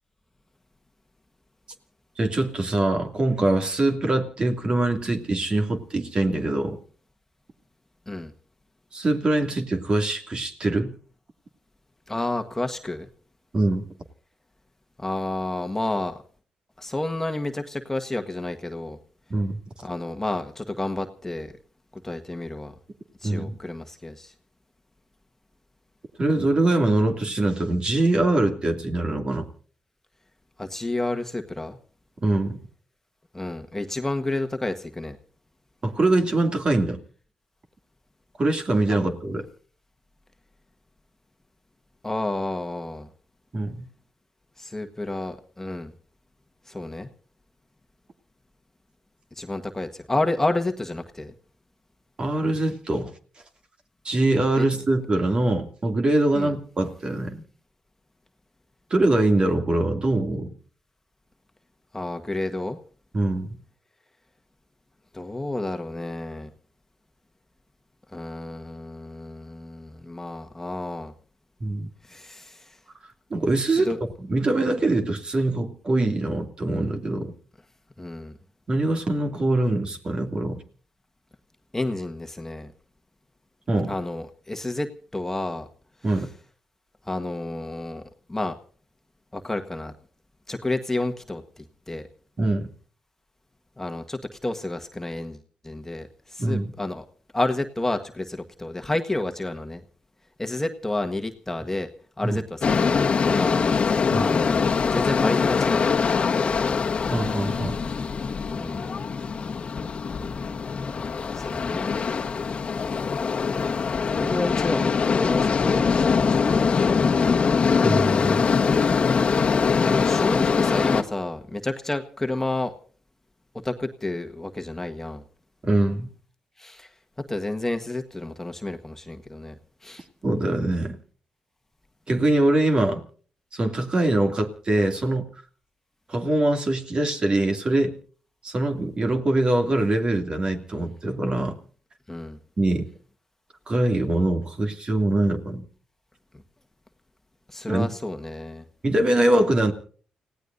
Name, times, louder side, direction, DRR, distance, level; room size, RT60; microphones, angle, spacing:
voice 1, 2.2-6.8 8.9-10.9 13.5-13.8 19.3-19.6 23.2-23.6 26.2-29.5 32.2-32.6 35.8-37.0 38.4-39.4 43.5-43.8 52.2-53.1 54.0-57.4 58.9-60.5 63.1-63.6 71.6-71.9 73.3-73.9 74.3-77.3 78.7-80.6 83.7-83.9 86.0-86.3 92.4-92.7 96.4-96.7 102.2-102.4 104.1-104.3 107.1-107.8 117.8-118.5 125.6-126.1 130.2-131.0 132.1-133.0 133.5-135.3 136.1-137.9 138.4-141.6 142.6-142.9 143.7-145.6 147.7-147.9 148.8-149.7, right 2 dB, 40° right, 5 dB, 2.5 m, -23 dB
voice 2, 12.1-13.1 15.0-16.2 16.8-19.0 19.8-21.5 21.9-22.7 23.2-24.3 30.6-31.8 33.3-35.2 38.9-39.0 42.0-43.1 44.6-45.9 46.7-47.1 49.3-51.3 54.6-54.7 56.3-56.5 61.9-62.8 65.1-66.5 68.1-71.1 72.0-72.8 73.8-74.0 78.0-78.3 81.7-82.7 83.9-85.7 87.1-88.0 88.3-88.5 89.3-89.9 90.5-92.1 93.8-97.0 97.3-99.8 100.4-101.9 102.2-105.9 108.6-108.9 111.3-112.0 114.1-117.3 119.8-122.7 123.6-125.2 126.6-126.9 127.3-129.5 129.8-130.0 142.1-142.4 147.5-148.6, left 2 dB, 15° left, 5 dB, 1.6 m, -30 dB
sound 1, 102.6-121.0, left 5 dB, 50° left, 1.3 m, -23 dB
30.0 x 17.0 x 2.7 m, 0.42 s
cardioid pair, 70°, 2 cm